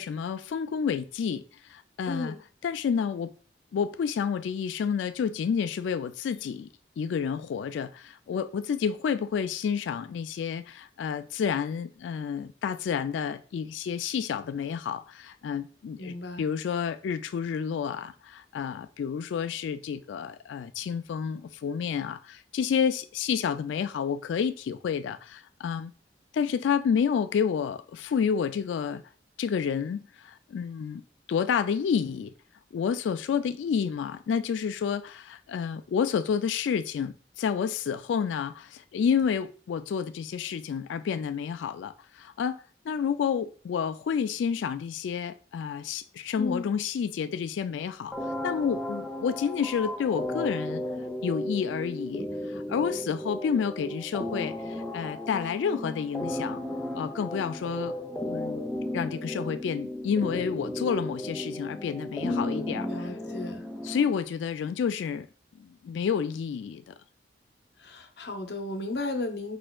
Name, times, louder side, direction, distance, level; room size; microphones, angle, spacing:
voice 1, 0.0-2.3 2.6-3.3 3.7-6.7 7.0-25.9 26.3-29.0 29.4-31.0 31.3-32.3 32.7-48.1 48.4-50.8 51.2-56.6 56.9-57.9 58.2-58.6 58.9-63.1 63.8-65.3 65.6-66.9, left 7 dB, 90° left, 0.3 m, -30 dB
voice 2, 2.1-2.4 16.0-16.4 46.4-46.7 62.2-63.7 67.8-69.6, left 2 dB, 65° left, 0.7 m, -34 dB
sound 1, 48.1-64.1, left 1 dB, ahead, 0.4 m, -35 dB
5.1 x 4.3 x 2.3 m
head